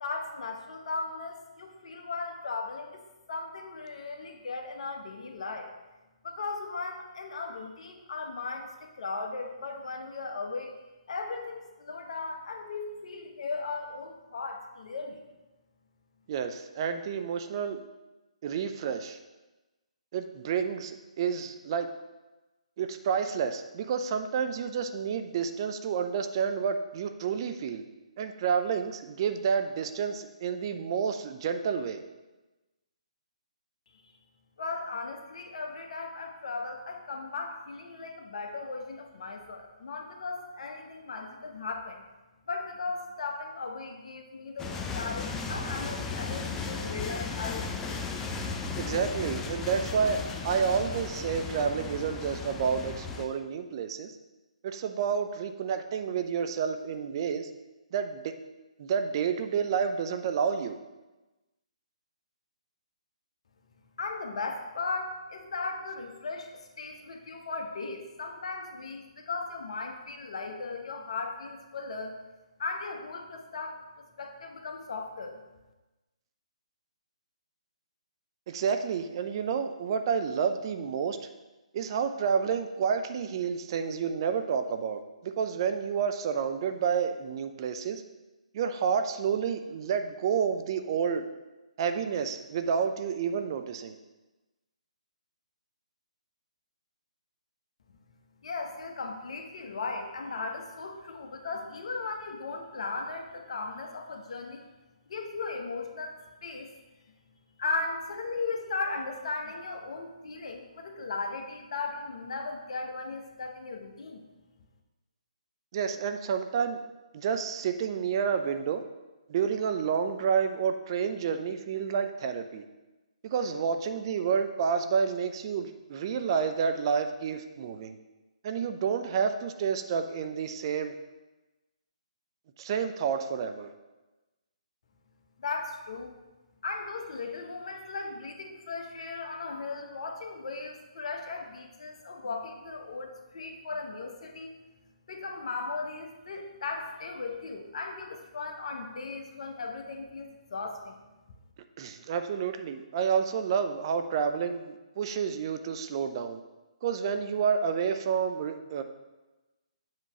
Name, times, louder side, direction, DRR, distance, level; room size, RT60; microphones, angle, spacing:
voice 1, 0.0-3.0 3.3-5.7 6.2-8.7 9.0-10.7 11.1-15.2 34.6-42.0 42.5-48.0 64.0-72.2 72.6-75.4 98.4-104.6 105.1-106.1 106.4-106.7 107.6-114.2 135.4-136.1 136.6-144.5 145.1-151.0, left 3 dB, 60° left, 4 dB, 1.0 m, -37 dB
voice 2, 16.3-17.8 18.4-19.2 20.1-21.9 22.8-27.8 28.2-32.0 48.8-54.1 54.6-57.5 57.9-58.4 58.8-60.8 78.5-81.2 81.7-88.0 88.5-91.2 91.8-94.0 115.7-116.8 117.1-118.8 119.3-122.6 123.2-128.0 128.4-131.0 132.6-133.7 151.8-156.4 156.8-158.8, right 6 dB, 40° right, 8 dB, 0.5 m, -29 dB
sound 1, 44.6-53.3, left 4 dB, 15° left, 0.5 m, -35 dB
7.6 x 3.0 x 5.6 m, 1.1 s
figure-of-eight pair, 140°, 4 cm